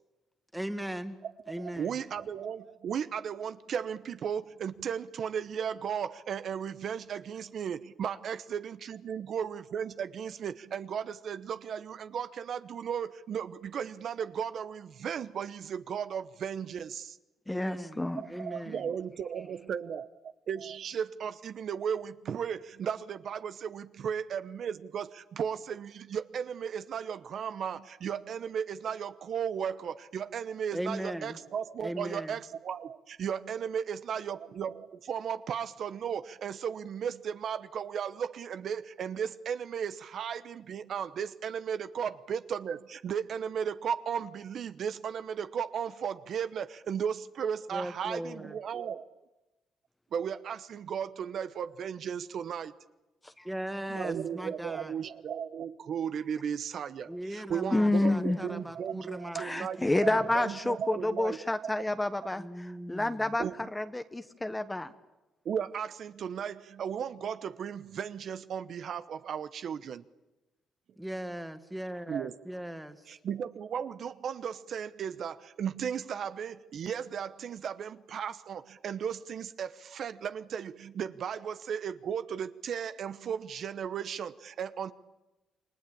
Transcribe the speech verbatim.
Amen. Amen. We are the one, we are the one carrying people in ten, twenty year God and, and revenge against me. My ex didn't treat me, go revenge against me. And God is looking at you, and God cannot do no, no, because He's not a God of revenge, but He's a God of vengeance. Yes, Lord. Amen. I want you to understand that. It shifts us even the way we pray. That's what the Bible says, we pray amiss, because Paul said your enemy is not your grandma, your enemy is not your co-worker, your enemy is Amen. Not your ex-husband or your ex-wife, your enemy is not your, your former pastor. No. And so we miss the mark because we are looking, and they and this enemy is hiding behind. This enemy they call bitterness, the enemy they call unbelief, this enemy they call unforgiveness, and those spirits are yes, hiding Lord. Behind. But we are asking God tonight for vengeance tonight. Yes, my God. We want to we are asking tonight, uh, we want God to bring vengeance on behalf of our children. Yes, yes, yes. Because what we don't understand is that things that have been, yes, there are things that have been passed on, and those things affect. Let me tell you, the Bible says it go to the third and fourth generation, and on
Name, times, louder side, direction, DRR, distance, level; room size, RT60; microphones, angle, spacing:
voice 1, 0.5-1.2 1.5-2.0 17.5-18.0 18.3-18.9 30.7-31.4 31.8-32.4 47.7-48.6 53.4-54.9 57.1-60.2 62.4-63.3 71.0-73.1, right 1 dB, 5° right, 8 dB, 2.1 m, -39 dB
voice 2, 1.2-17.2 18.2-20.1 20.5-49.0 50.1-52.7 53.9-59.9 60.3-61.7 63.4-63.6 65.4-70.0 72.1-72.3 73.1-84.9, right 8 dB, 60° right, 12 dB, 1.0 m, -35 dB
voice 3, 17.5-18.2 57.7-58.4 59.3-63.4 63.7-64.9, left 2 dB, 10° left, 10 dB, 1.1 m, -29 dB
28.5 x 22.5 x 8.7 m, 1.0 s
cardioid pair, 110°, 0 cm